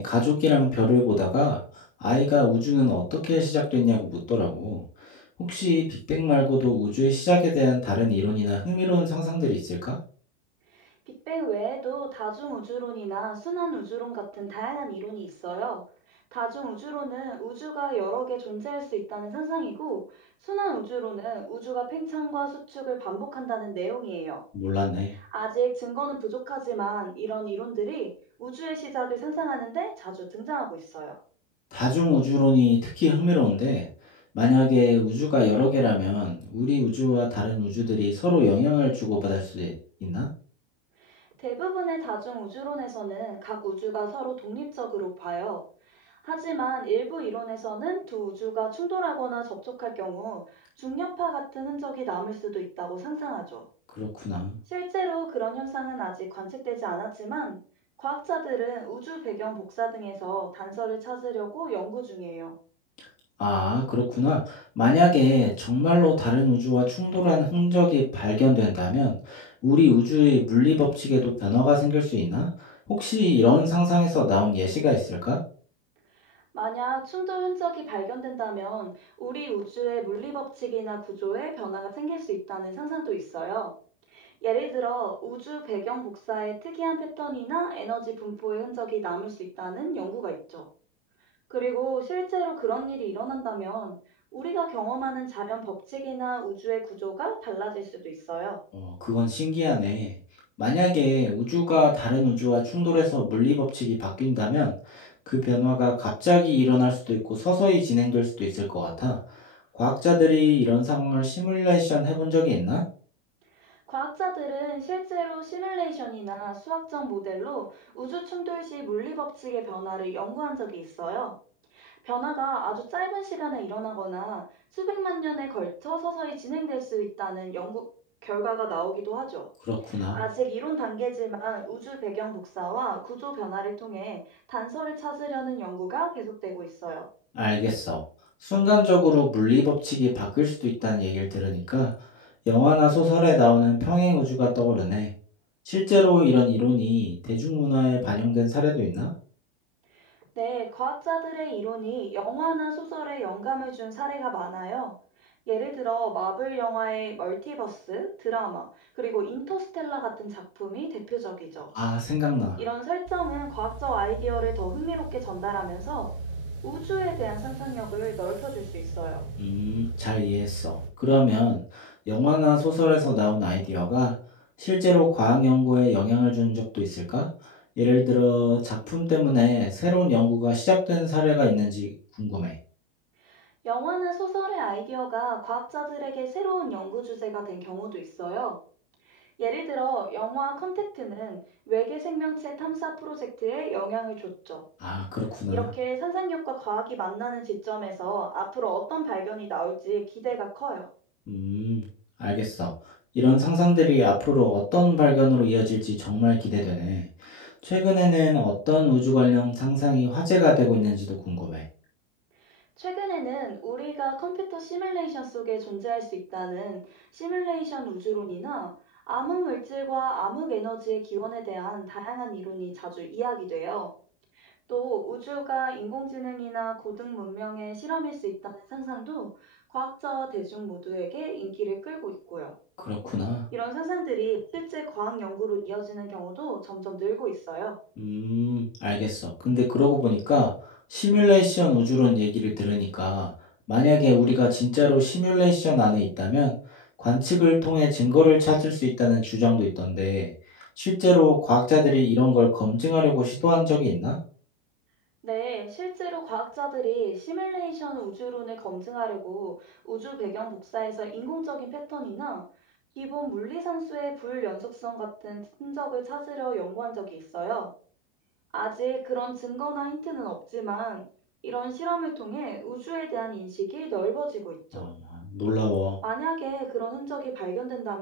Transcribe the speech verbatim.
가족이랑 별을 보다가 아이가 우주는 어떻게 시작됐냐고 묻더라고. 혹시 빅뱅 말고도 우주의 시작에 대한 다른 이론이나 흥미로운 상상들이 있을까? 빅뱅 외에도 다중우주론이나 순환우주론 같은 다양한 이론이 있어요. 다중우주론은 우주가 여러 개 존재할 수 있다는 상상이고, 순환우주론은 우주가 팽창과 수축을 반복한다는 내용이에요. 몰랐네. 아직 증거는 부족하지만 이런 이론들이 우주의 시작을 상상하는데 자주 등장하고 있어요. 다중우주론이 특히 흥미로운데, 만약에 우주가 여러 개라면 우리 우주와 다른 우주들이 서로 영향을 주고받을 수 있나? 대부분의 다중우주론에서는 각 우주가 서로 독립적으로 봐요. 하지만 일부 이론에서는 두 우주가 충돌하거나 접촉할 경우 중력파 같은 흔적이 남을 수도 있다고 상상하죠. 그렇구나. 실제로 그런 현상은 아직 관측되지 않았지만 과학자들은 우주 배경 복사 등에서 단서를 찾으려고 연구 중이에요. 아, 그렇구나. 만약에 정말로 다른 우주와 충돌한 흔적이 발견된다면 우리 우주의 물리 법칙에도 변화가 생길 수 있나? 혹시 이런 상상에서 나온 예시가 있을까? 만약 충돌 흔적이 발견된다면 우리 우주의 물리 법칙이나 구조에 변화가 생길 수 있다는 상상도 있어요. 예를 들어 우주 배경 복사의 특이한 패턴이나 에너지 분포의 흔적이 남을 수 있다는 연구가 있죠. 그리고 실제로 그런 일이 일어난다면 우리가 경험하는 자연 법칙이나 우주의 구조가 달라질 수도 있어요. 어, 그건 신기하네. 만약에 우주가 다른 우주와 충돌해서 물리 법칙이 바뀐다면 그 변화가 갑자기 일어날 수도 있고 서서히 진행될 수도 있을 것 같아. 과학자들이 이런 상황을 시뮬레이션 해본 적이 있나? 과학자들은 실제로 시뮬레이션이나 수학적 모델로 우주 충돌 시 물리 법칙의 변화를 연구한 적이 있어요. 변화가 아주 짧은 시간에 일어나거나 수백만 년에 걸쳐 서서히 진행될 수 있다는 연구 결과가 나오기도 하죠. 그렇구나. 아직 이론 단계지만 우주 배경 복사와 구조 변화를 통해 단서를 찾으려는 연구가 계속되고 있어요. 알겠어. 순간적으로 물리 법칙이 바뀔 수도 있다는 얘기를 들으니까 영화나 소설에 나오는 평행 우주가 떠오르네. 실제로 이런 이론이 대중문화에 반영된 사례도 있나? 네, 과학자들의 이론이 영화나 소설에 영감을 준 사례가 많아요. 예를 들어 마블 영화의 멀티버스, 드라마, 그리고 인터스텔라 같은 작품이 대표적이죠. 아, 생각나. 이런 설정은 과학적 아이디어를 더 흥미롭게 전달하면서 우주에 대한 상상력을 넓혀줄 수 있어요. 음, 잘 이해했어. 그러면 영화나 소설에서 나온 아이디어가 실제로 과학 연구에 영향을 준 적도 있을까? 예를 들어 작품 때문에 새로운 연구가 시작된 사례가 있는지 궁금해. 영화나 소설의 아이디어가 과학자들에게 새로운 연구 주제가 된 경우도 있어요. 예를 들어 영화 컨택트는 외계 생명체 탐사 프로젝트에 영향을 줬죠. 아, 그렇구나. 이렇게 상상력과 과학이 만나는 지점에서 앞으로 어떤 발견이 나올지 기대가 커요. 음, 알겠어. 이런 상상들이 앞으로 어떤 발견으로 이어질지 정말 기대되네. 최근에는 어떤 우주 관련 상상이 화제가 되고 있는지도 궁금해. 최근에는 우리가 컴퓨터 시뮬레이션 속에 존재할 수 있다는 시뮬레이션 우주론이나 암흑 물질과 암흑 에너지의 기원에 대한 다양한 이론이 자주 이야기돼요. 또 우주가 인공지능이나 고등 문명의 실험일 수 있다는 상상도 과학자와 대중 모두에게 인기를 끌고 있고요. 그렇구나. 이런 상상들이 실제 과학 연구로 이어지는 경우도 점점 늘고 있어요. 음, 알겠어. 근데 그러고 보니까 시뮬레이션 우주론 얘기를 들으니까 만약에 우리가 진짜로 시뮬레이션 안에 있다면 관측을 통해 증거를 찾을 수 있다는 주장도 있던데 실제로 과학자들이 이런 걸 검증하려고 시도한 적이 있나? 네, 실제로 과학자들이 시뮬레이션 우주론을 검증하려고 우주 배경 복사에서 인공적인 패턴이나 기본 물리상수의 불연속성 같은 흔적을 찾으려 연구한 적이 있어요. 아직 그런 증거나 힌트는 없지만 이런 실험을 통해 우주에 대한 인식이 넓어지고 있죠. 어, 놀라워. 만약에 그런 흔적이 발견된다면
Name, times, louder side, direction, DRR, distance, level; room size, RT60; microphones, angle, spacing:
voice 1, 0.0-10.0 24.5-25.1 31.7-33.8 34.3-39.7 40.0-40.3 54.0-54.6 63.4-75.4 98.7-100.1 100.6-109.5 109.7-112.8 129.7-130.2 137.3-138.0 138.4-141.9 142.5-145.1 145.6-149.1 161.7-162.6 169.4-174.1 174.6-181.9 182.2-182.5 194.8-195.7 201.3-201.8 202.2-202.7 203.1-211.6 232.8-233.4 238.0-243.3 243.7-250.3 250.8-254.2 274.7-276.0, left 3 dB, 25° left, -4 dB, 2.6 m, -22 dB
voice 2, 11.3-15.8 16.1-24.4 25.1-28.1 28.4-31.1 41.0-45.6 45.9-53.6 54.7-57.6 58.0-62.5 76.2-83.7 84.1-90.6 91.5-94.0 94.3-98.6 113.6-121.3 121.7-124.4 124.7-127.8 128.2-129.5 129.8-137.0 149.9-154.9 155.2-161.7 162.6-166.1 166.6-169.2 183.2-188.6 189.1-191.4 191.7-194.6 195.5-200.9 212.4-218.7 219.1-223.9 224.3-232.5 233.5-237.8 255.2-262.4 263.0-267.7 268.5-271.0 271.4-274.9 276.0-278.0, right 6 dB, 85° right, -4 dB, 4.3 m, -31 dB
sound 1, 163.1-170.9, right 3 dB, 70° right, 1.4 m, -35 dB
10.0 x 5.9 x 3.0 m, 0.40 s
supercardioid pair, 170°, 29 cm